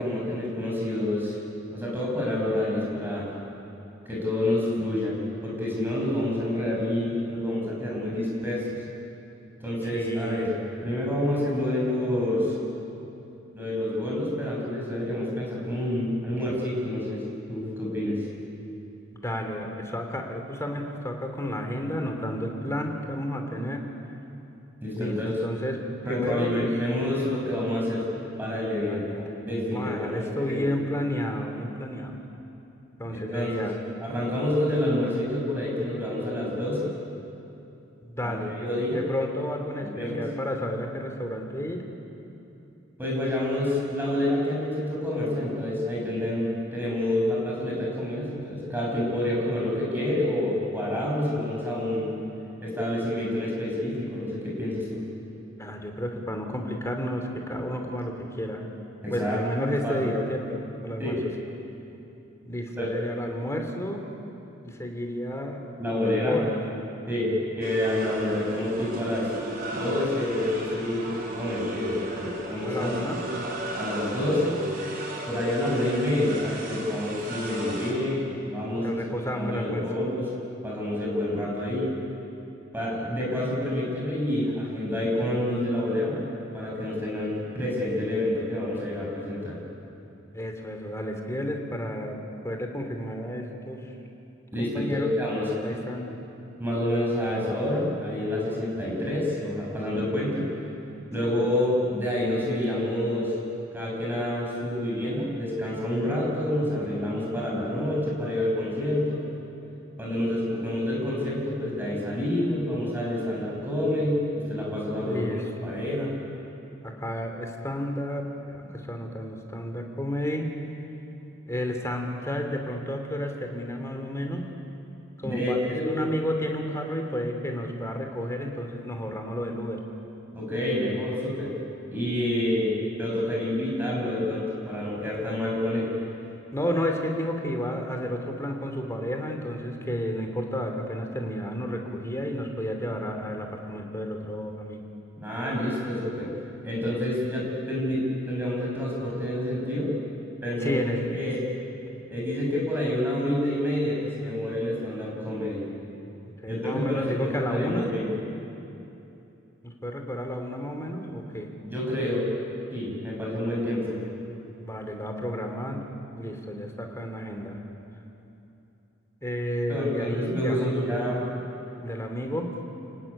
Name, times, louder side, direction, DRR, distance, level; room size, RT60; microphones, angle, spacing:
voice 1, 0.0-1.4 1.7-3.3 4.1-8.8 9.6-10.5 10.8-12.6 13.5-18.2 24.8-25.3 26.0-28.0 28.4-30.7 33.3-33.7 34.0-36.9 38.2-39.0 39.8-40.2 43.0-52.1 52.6-55.0 59.0-59.4 59.8-60.1 61.0-61.2 62.8-62.9 65.8-66.3 67.1-69.3 69.7-71.1 71.3-72.9 73.8-74.5 75.3-79.0 79.3-80.2 80.6-81.9 82.7-86.2 86.5-89.6 94.5-95.5 96.6-100.4 101.1-103.4 103.7-109.2 110.0-116.1 125.2-126.1 130.3-131.5 131.9-135.9 145.2-146.3 146.6-150.0 150.4-150.8 151.1-151.4 152.1-155.6 156.5-158.1 161.6-162.2 162.7-164.0 169.7-171.2, left 1 dB, 10° right, -4 dB, 6.4 m, -28 dB
voice 2, 9.8-10.5 19.2-23.8 24.9-25.8 26.1-26.7 28.8-29.2 29.7-32.2 33.0-33.8 38.0-38.6 38.9-41.8 55.6-58.7 59.1-61.5 62.5-64.0 64.6-65.6 66.0-66.6 72.6-73.2 78.8-79.8 90.3-92.2 92.4-93.9 94.6-95.1 95.6-96.1 101.2-101.4 115.0-115.8 116.8-120.5 121.5-124.4 125.2-129.8 136.5-144.8 150.6-151.2 156.4-157.9 159.6-161.5 164.6-165.8 166.1-167.6 169.2-171.1 171.8-172.5, equal, 15° left, 3 dB, 2.8 m, -31 dB
sound 1, 67.6-77.9, right 1 dB, 50° right, 4.4 m, -35 dB
30.0 x 18.0 x 9.8 m, 2.9 s
head